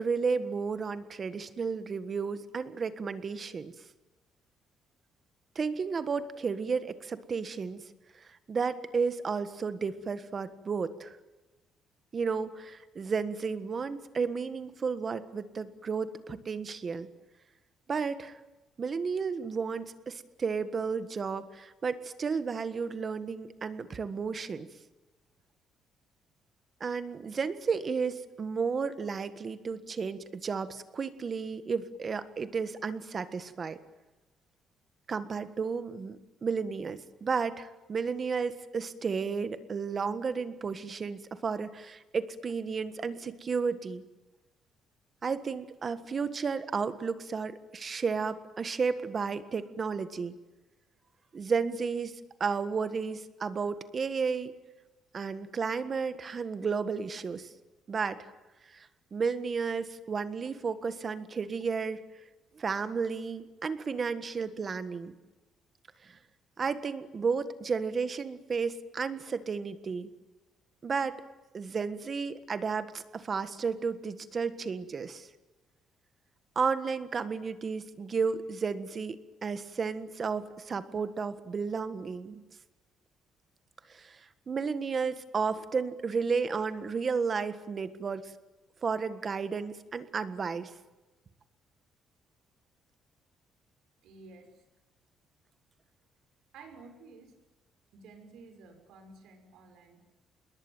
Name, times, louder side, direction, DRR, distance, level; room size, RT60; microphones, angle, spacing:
voice 1, 0.0-3.7 5.5-7.8 8.1-11.2 12.1-17.1 17.9-18.4 18.8-24.7 26.8-33.8 35.1-44.0 45.2-50.3 51.3-54.5 55.1-57.5 57.9-58.3 58.7-62.0 62.6-65.1 66.0-66.2 66.6-70.1 70.8-71.2 71.5-75.3 76.5-82.4 83.9-88.3 88.8-90.7, right 5 dB, 30° right, 12 dB, 1.6 m, -33 dB
voice 2, 94.0-94.6 96.5-97.3 97.9-100.0, right 3 dB, 75° right, 7 dB, 6.4 m, -52 dB
27.5 x 21.5 x 9.1 m, 1.1 s
cardioid pair, 170°, 0 cm